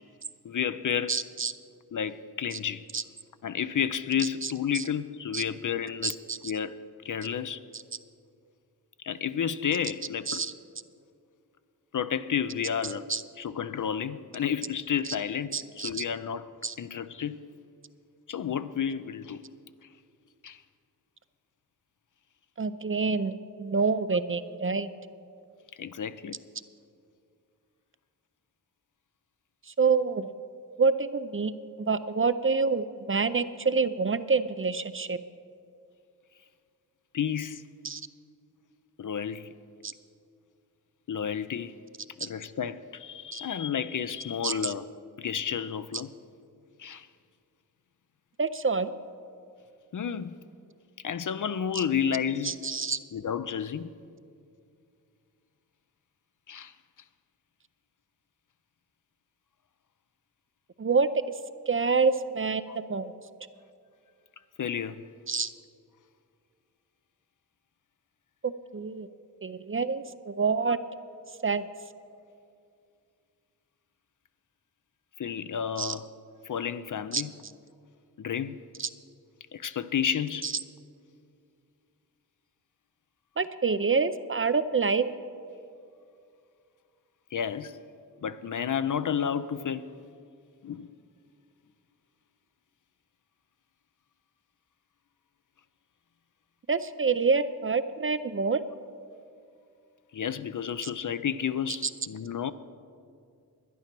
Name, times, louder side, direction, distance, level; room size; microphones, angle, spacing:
voice 1, 0.4-1.1 1.9-2.8 3.4-6.1 6.4-6.8 7.0-7.6 9.0-10.4 11.9-13.1 13.4-16.5 16.8-17.4 18.3-19.4 20.4-20.6 25.8-26.4 37.1-37.6 39.0-39.5 41.1-41.7 42.2-44.8 45.2-46.1 46.8-47.1 49.9-50.4 51.0-52.6 53.1-53.9 56.5-56.7 62.7-62.8 64.6-65.0 75.2-76.1 76.4-77.3 78.2-78.6 79.5-80.5 87.3-87.8 88.2-89.9 90.6-90.9 100.1-102.5, left 8 dB, 50° left, 0.5 m, -31 dB
voice 2, 1.1-1.5 2.5-2.6 2.9-3.0 4.4-4.8 5.3-5.4 6.0-6.5 7.7-7.8 10.3-10.5 13.1-13.2 15.1-15.2 15.5-16.0 16.6-16.7 22.6-23.3 23.6-24.9 29.7-30.3 30.8-31.5 31.8-35.2 37.8-38.0 39.8-39.9 42.2-42.3 43.3-43.4 44.4-44.7 48.4-48.9 51.8-51.9 52.4-53.0 60.8-61.1 61.7-63.1 65.3-65.5 68.4-69.1 69.4-70.8 71.4-71.7 75.8-76.0 77.1-77.2 78.8-78.9 80.4-80.5 83.4-85.1 96.7-98.6 100.8-100.9, right 4 dB, 35° right, 0.4 m, -27 dB
12.0 x 10.0 x 6.0 m
cardioid pair, 50°, 39 cm